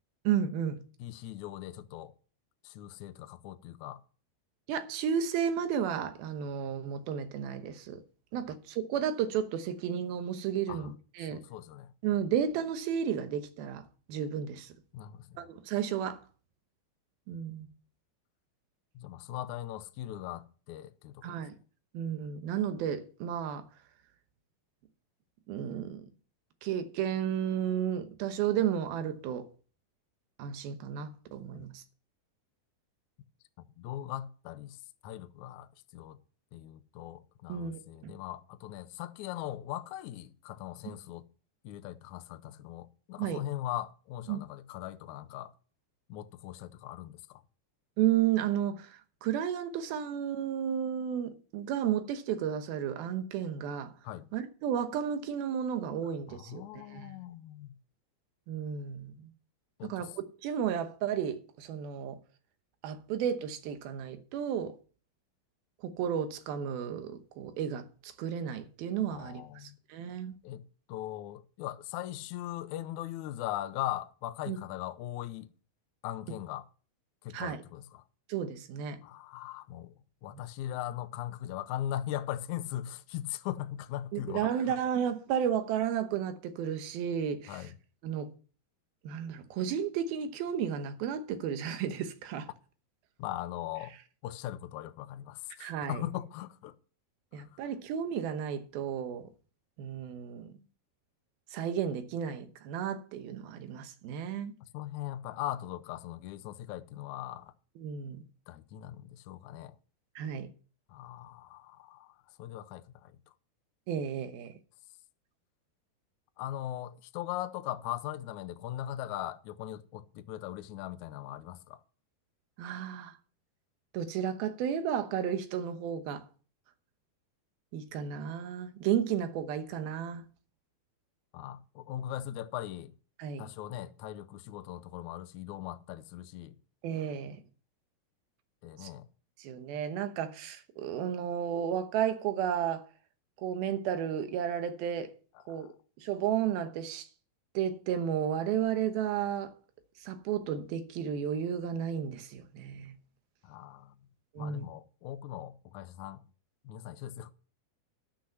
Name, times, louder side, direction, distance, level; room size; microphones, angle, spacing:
voice 1, 0.2-0.8 4.7-8.0 8.3-11.4 12.0-13.8 14.1-14.7 15.4-16.2 17.3-17.7 21.2-21.6 21.9-23.7 25.5-26.0 26.6-29.5 30.4-31.8 37.5-38.1 43.2-43.4 44.3-44.4 48.0-53.9 54.3-57.2 58.5-59.1 59.8-62.2 62.8-64.8 65.8-70.3 74.5-74.6 77.3-77.6 78.3-79.0 84.1-87.6 88.0-88.3 89.0-92.5 95.6-96.0 97.3-99.3 99.8-100.6 101.5-104.5 107.8-108.2 110.2-110.5 113.9-114.5 122.6-123.1 123.9-126.2 127.7-130.2 133.2-133.5 136.8-137.4 138.8-138.9 139.4-142.9 143.4-145.1 145.5-145.7 146.0-147.1 147.5-149.5 150.0-153.0 154.3-154.7, right 9 dB, 80° right, 2.9 m, -33 dB
voice 2, 1.0-2.1 2.6-4.0 10.7-10.9 11.3-11.9 14.9-15.5 19.0-21.4 31.5-31.7 33.6-34.8 35.0-36.2 36.5-41.3 41.6-45.5 46.1-47.4 54.0-54.3 56.3-57.8 59.8-60.2 69.1-69.8 70.4-75.5 76.0-76.7 77.2-78.0 79.0-84.8 87.5-87.7 93.2-93.9 94.2-96.8 97.4-97.6 104.6-107.5 108.5-109.7 110.9-113.2 116.4-121.8 131.3-132.9 133.4-136.6 138.6-139.1 145.5-145.7 153.4-154.0 154.4-156.2 156.6-157.3, left 13 dB, 85° left, 1.7 m, -40 dB
11.5 x 6.3 x 5.7 m
omnidirectional pair, 4.4 m